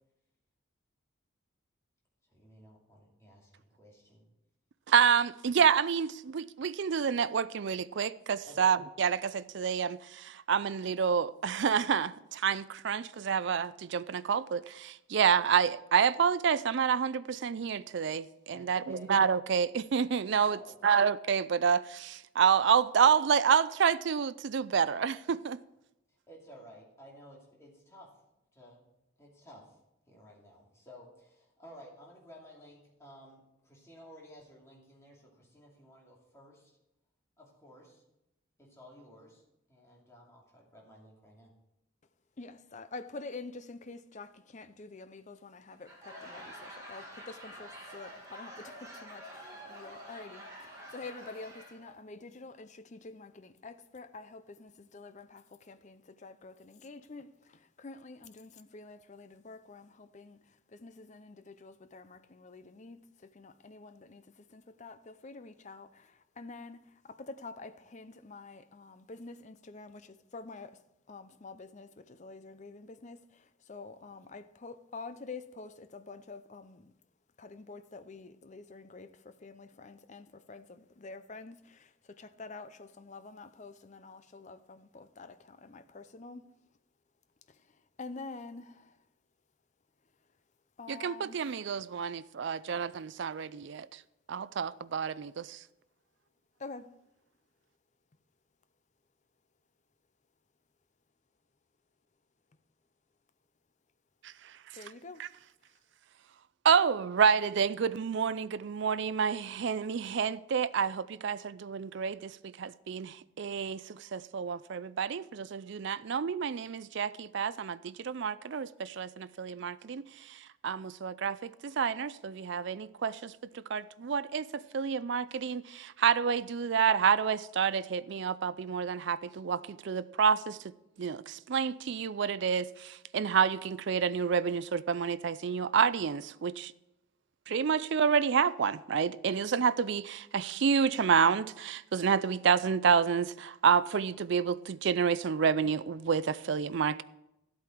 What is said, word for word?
So you may not want to ask a question. Um, yeah, I mean, we, we can do the networking really quick because, um, yeah, like I said, today I'm I'm in a little time crunch because I have a, to jump in a call. But yeah, I, I apologize. I'm at one hundred percent here today, and that is not okay. No, it's not okay. But uh, I'll I'll I'll like I'll try to to do better. It's all right. I know it's it's tough. To, it's tough here right now. So, all right, I'm gonna grab my link. Um, Christina already has her link in there. So, Christina, if you want to go first, of course, it's all yours. And um, I'll try to grab my link right now. Yes, I, I put it in just in case Jackie can't do the Amigos one. I have it prepped and ready. So I'll put this one first so that I don't have to talk too much. Anyway, alrighty. So hey everybody, I'm Christina. I'm a digital and strategic marketing expert. I help businesses deliver impactful campaigns that drive growth and engagement. Currently, I'm doing some freelance related work where I'm helping businesses and individuals with their marketing related needs. So if you know anyone that needs assistance with that, feel free to reach out. And then up at the top, I pinned my um, business Instagram, which is for my um, small business, which is a laser engraving business. So um, I po- on today's post, it's a bunch of um, cutting boards that we laser engraved for family, friends, and for friends of their friends. So check that out, show some love on that post, and then I'll show love from both that account and my personal. And then um, you can put the Amigos one if uh, Jonathan's not ready yet. I'll talk about Amigos. Okay. There you go. All righty then. Good morning. Good morning, my mi gente. I hope you guys are doing great. This week has been a successful one for everybody. For those of you who do not know me, my name is Jackie Paz. I'm a digital marketer who specializes in affiliate marketing. I'm also a graphic designer. So if you have any questions with regard to what is affiliate marketing, how do I do that, how do I start it, hit me up. I'll be more than happy to walk you through the process to you know explain to you what it is and how you can create a new revenue source by monetizing your audience, which pretty much you already have one, right? And it doesn't have to be a huge amount. It doesn't have to be thousands and thousands uh, for you to be able to generate some revenue with affiliate marketing.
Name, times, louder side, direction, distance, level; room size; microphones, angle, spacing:
voice 1, 2.3-4.2 8.4-8.7 18.5-19.1 20.4-20.8 26.1-28.2 28.5-28.9 29.2-29.8 30.1-36.8 37.4-38.0 38.6-39.4 39.7-41.5, equal, 15° left, 2.6 m, -54 dB
voice 2, 4.9-25.6 90.9-93.9 94.3-95.6 104.2-104.3 106.6-130.6 131.0-136.7 137.5-147.0, right 7 dB, 60° right, 0.4 m, -28 dB
voice 3, 42.4-76.9 77.4-86.5 87.5-89.0 90.8-92.0 96.6-97.0 104.7-105.3, left 3 dB, 35° left, 0.6 m, -48 dB
Laughter / Crowd, 45.7-51.9, equal, 15° right, 2.4 m, -48 dB
13.0 x 8.4 x 4.5 m
head